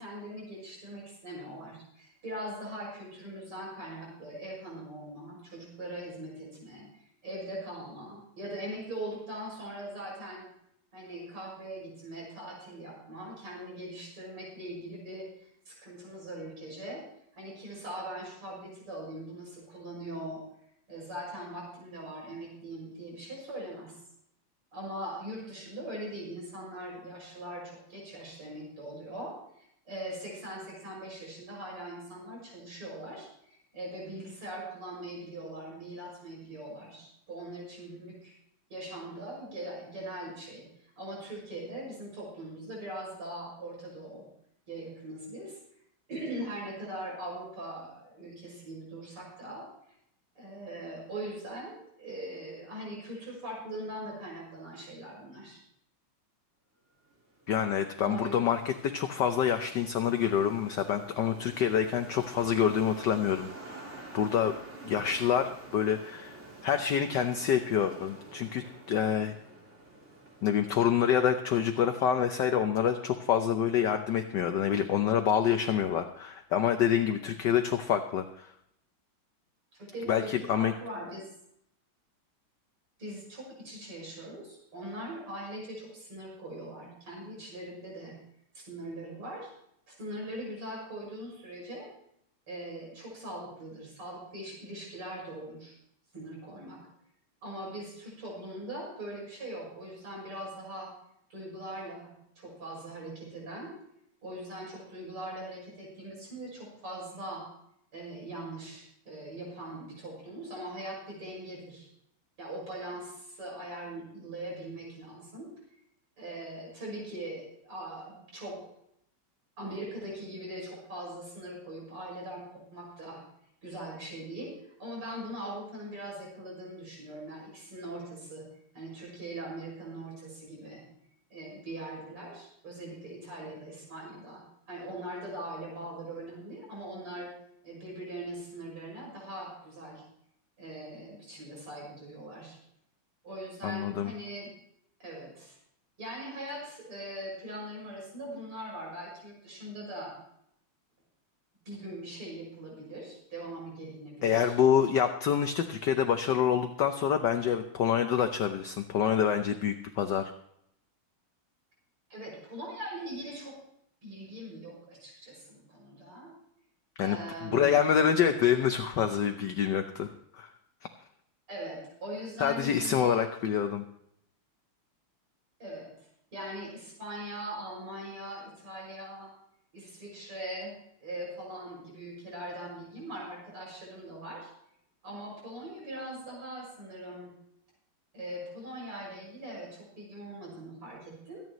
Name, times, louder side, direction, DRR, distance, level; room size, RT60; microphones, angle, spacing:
voice 1, 0.0-10.5 10.9-17.0 17.4-20.4 20.9-24.0 24.7-38.3 38.7-40.7 41.0-44.3 44.7-45.6 46.1-49.7 50.4-55.6 58.0-58.3 79.8-81.3 83.0-88.2 88.5-89.5 89.9-91.9 92.5-95.8 96.1-96.8 97.4-100.9 101.3-103.8 104.2-107.5 107.9-111.9 112.4-115.5 116.2-118.7 119.6-123.2 123.6-128.4 128.7-130.8 131.3-137.3 137.6-140.0 140.6-142.6 143.2-144.5 145.0-145.6 146.0-150.1 151.7-154.6 162.1-163.5 164.0-166.3 167.0-167.9 171.5-173.2 175.6-175.9 176.3-179.3 179.7-180.7 181.0-184.5 185.0-187.3 188.1-191.4, right 1 dB, 80° right, -3 dB, 7.2 m, -41 dB
sound 1, 57.1-71.6, right 2 dB, 30° right, 3.2 m, -49 dB
voice 2, 57.5-64.5 64.8-66.4 66.6-69.3 70.4-78.5 80.1-80.7 143.6-144.1 154.2-160.3 167.0-167.2 167.5-170.5 172.4-173.8, left 8 dB, 65° left, 6 dB, 1.3 m, -27 dB
25.0 x 9.4 x 3.1 m, 0.74 s
omnidirectional pair, 2.4 m